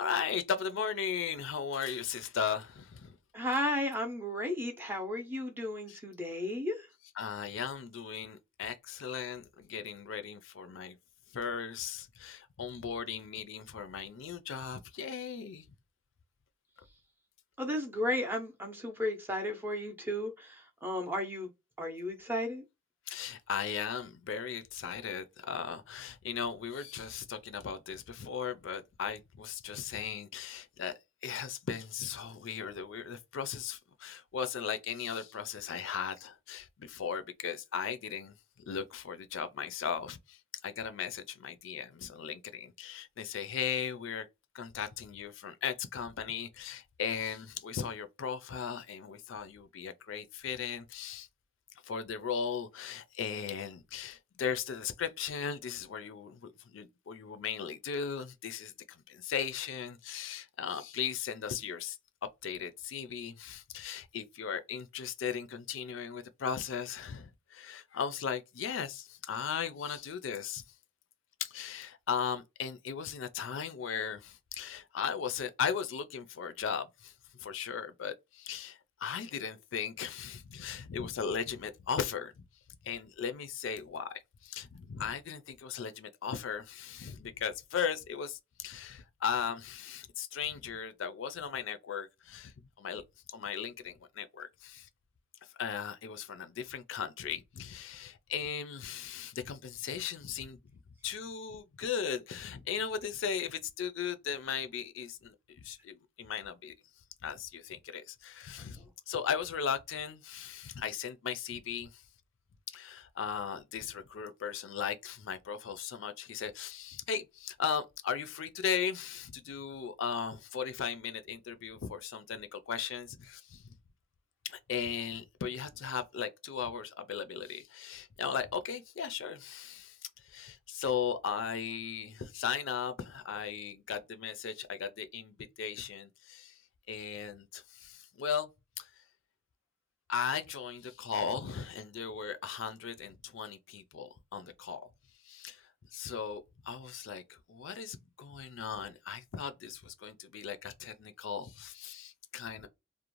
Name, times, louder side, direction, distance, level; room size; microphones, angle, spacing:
voice 1, 0.0-3.2 5.9-6.0 7.2-11.0 11.3-15.7 23.1-30.9 31.2-38.3 38.7-44.3 44.5-51.3 51.8-62.0 62.2-70.6 71.4-77.1 77.4-82.3 82.8-94.9 95.6-100.6 101.0-106.7 107.2-108.8 109.1-112.0 112.7-123.6 124.4-130.0 130.2-136.6 136.9-138.5 138.8-138.9 140.1-144.8 145.2-145.6 145.9-152.7, left 7 dB, 65° left, 0.4 m, -37 dB
voice 2, 3.3-6.9 17.6-21.5 21.8-22.6, left 1 dB, 10° right, 0.5 m, -34 dB
2.5 x 2.0 x 2.9 m
head